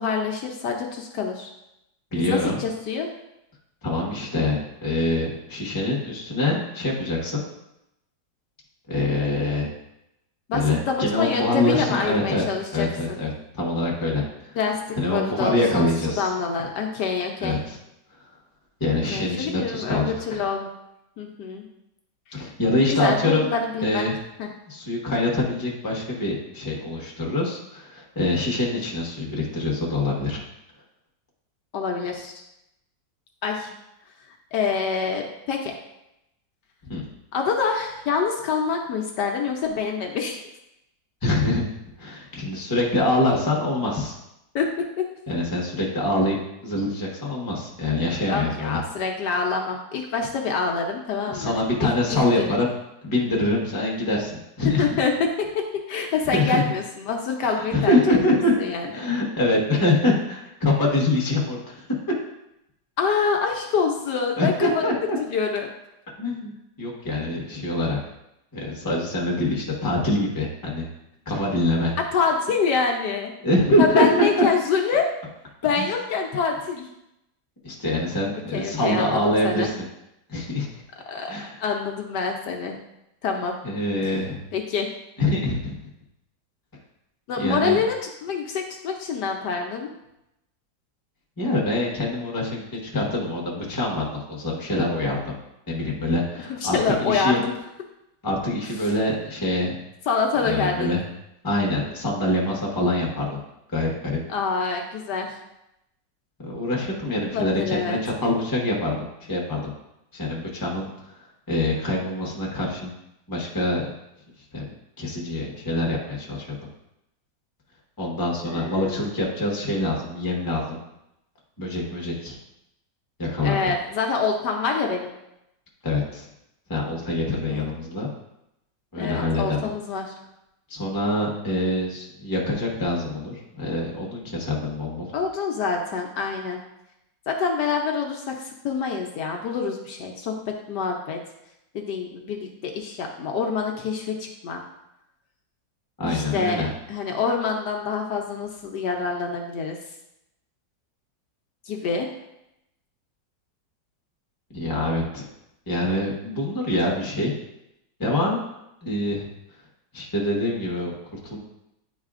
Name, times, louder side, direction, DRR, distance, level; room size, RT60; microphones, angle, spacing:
voice 1, 0.0-1.5 2.2-3.1 10.5-13.2 14.6-17.6 19.1-20.7 21.2-21.6 22.3-22.4 22.9-24.1 24.4-24.5 31.7-32.3 33.4-33.7 34.5-35.7 37.3-40.4 44.5-45.1 48.2-52.6 54.8-55.1 55.4-58.9 63.0-64.8 65.3-65.7 72.1-73.3 73.8-75.1 75.6-76.9 78.5-79.7 81.1-81.3 81.6-82.8 83.2-83.5 84.5-84.9 87.3-89.9 96.5-97.5 98.8-98.9 100.1-100.9 104.3-105.3 107.3-108.0 118.4-119.1 123.4-125.1 127.5-127.7 129.0-130.1 135.1-136.6 137.3-141.2 141.7-144.6 146.0-146.6 146.9-149.8 151.7-152.1, left 5 dB, 70° left, 2 dB, 1.2 m, -26 dB
voice 2, 2.1-2.6 3.8-7.4 8.9-9.7 10.5-12.4 12.7-13.3 13.6-14.5 15.0-16.3 17.4-17.8 18.8-20.4 22.3-23.5 23.8-24.1 24.7-30.4 36.9-37.1 41.2-41.6 42.0-44.1 45.3-46.4 46.6-48.8 51.3-52.7 53.0-54.3 54.6-55.0 56.3-56.6 57.4-58.5 58.9-61.8 64.4-65.2 66.2-68.0 68.5-70.9 71.3-72.0 73.4-74.0 75.8-75.9 77.6-79.7 80.3-80.7 81.3-81.6 83.6-84.4 85.2-85.9 87.4-87.8 91.4-95.4 95.7-96.8 97.0-97.4 98.2-99.7 100.4-101.0 101.4-103.4 103.7-104.2 106.4-109.0 109.3-109.7 110.1-110.9 111.5-112.9 113.3-113.8 114.5-114.7 115.0-116.6 118.0-120.8 121.6-122.4 123.2-123.7 125.8-126.2 126.7-128.1 128.9-129.7 130.7-135.1 146.0-146.7 154.5-155.3 155.7-157.3 158.0-158.4 158.8-159.2 159.9-160.9 161.2-161.4, left 2 dB, 15° left, -3 dB, 1.0 m, -25 dB
9.5 x 4.0 x 2.4 m, 0.85 s
omnidirectional pair, 2.0 m